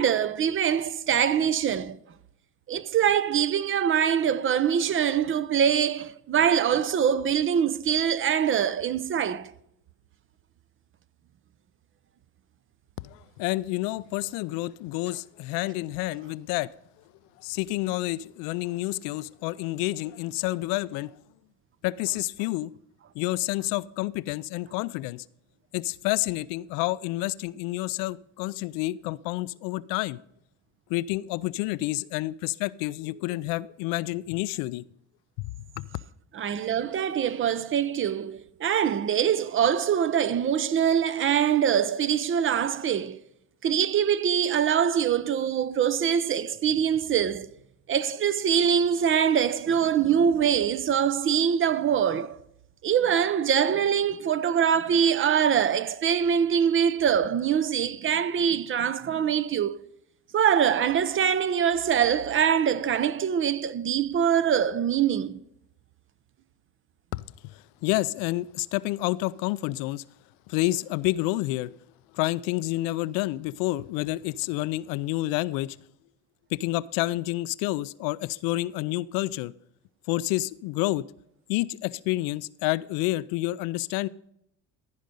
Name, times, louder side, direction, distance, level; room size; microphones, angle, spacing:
voice 1, 0.0-2.0 2.7-9.5 36.3-43.2 43.6-47.5 47.9-52.4 52.8-59.8 60.3-65.4, right 8 dB, 40° right, 0.6 m, -24 dB
voice 2, 13.0-16.7 17.4-21.1 21.8-22.7 23.1-25.2 25.7-30.2 30.9-34.8 35.4-35.9 67.1-70.0 70.5-71.8 72.1-75.8 76.5-79.5 80.1-81.0 81.5-84.1, left 18 dB, 80° left, 0.5 m, -29 dB
14.5 x 5.2 x 5.3 m
supercardioid pair, 90°, 34 cm